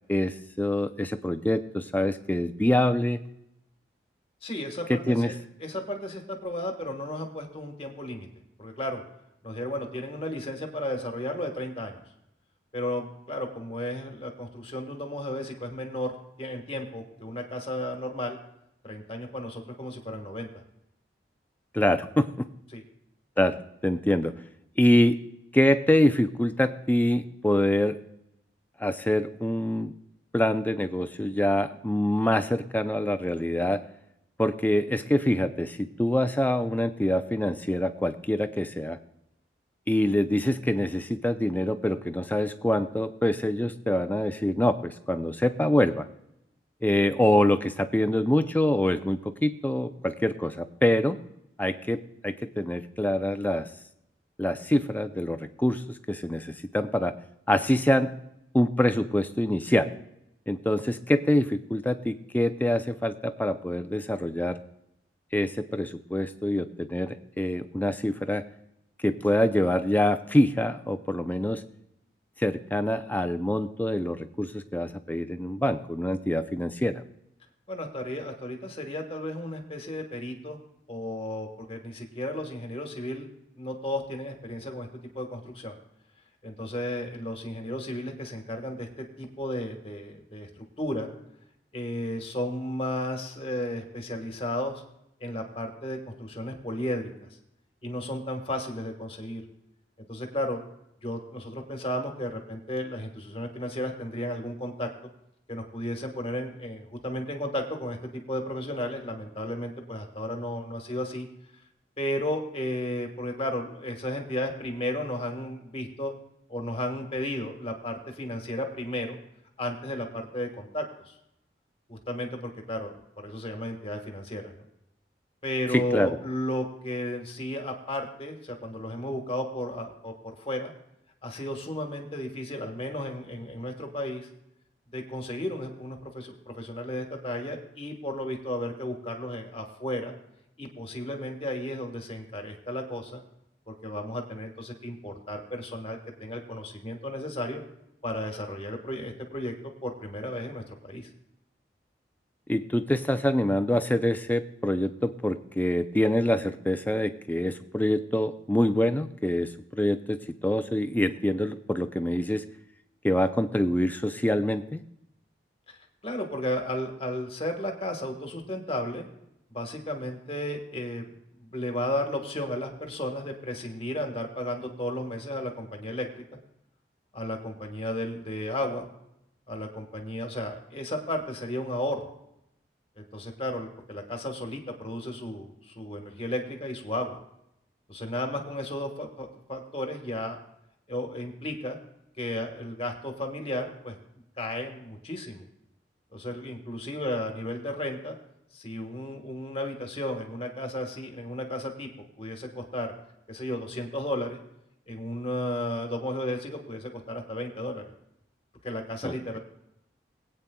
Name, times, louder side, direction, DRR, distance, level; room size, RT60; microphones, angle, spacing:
voice 1, 0.1-3.2 4.9-5.3 21.7-22.5 23.4-24.3 24.8-25.2 25.5-28.0 28.8-29.9 30.3-33.8 34.4-39.0 39.9-46.1 46.8-51.2 51.6-53.7 54.4-57.1 57.5-58.1 58.5-59.9 60.5-64.6 65.3-68.5 69.0-71.6 72.4-77.0 125.7-126.2 152.5-162.5 163.0-164.8 209.0-209.4, left 1 dB, 10° left, 9 dB, 0.5 m, -25 dB
voice 2, 4.4-8.3 8.6-9.0 9.4-12.0 12.7-16.1 16.4-18.4 18.8-20.5 22.7-22.8 77.7-80.6 80.9-83.3 83.6-84.9 85.1-85.8 86.4-91.1 91.7-94.8 95.2-97.3 97.8-99.4 100.1-100.6 101.0-104.9 105.5-111.3 112.0-116.1 116.5-119.2 119.6-121.2 121.9-124.6 125.4-130.7 131.2-134.3 134.9-140.1 140.6-143.2 143.7-147.6 148.0-149.5 149.8-151.1 165.7-169.1 169.5-176.2 177.1-178.9 179.5-182.1 183.0-187.2 187.9-190.4 190.9-191.8 192.2-194.0 194.4-195.4 196.1-198.1 198.5-201.9 202.2-202.9 203.3-204.4 204.9-207.9 208.6-209.4, left 1 dB, 30° left, 4 dB, 1.4 m, -34 dB
22.0 x 8.8 x 2.3 m, 0.80 s
head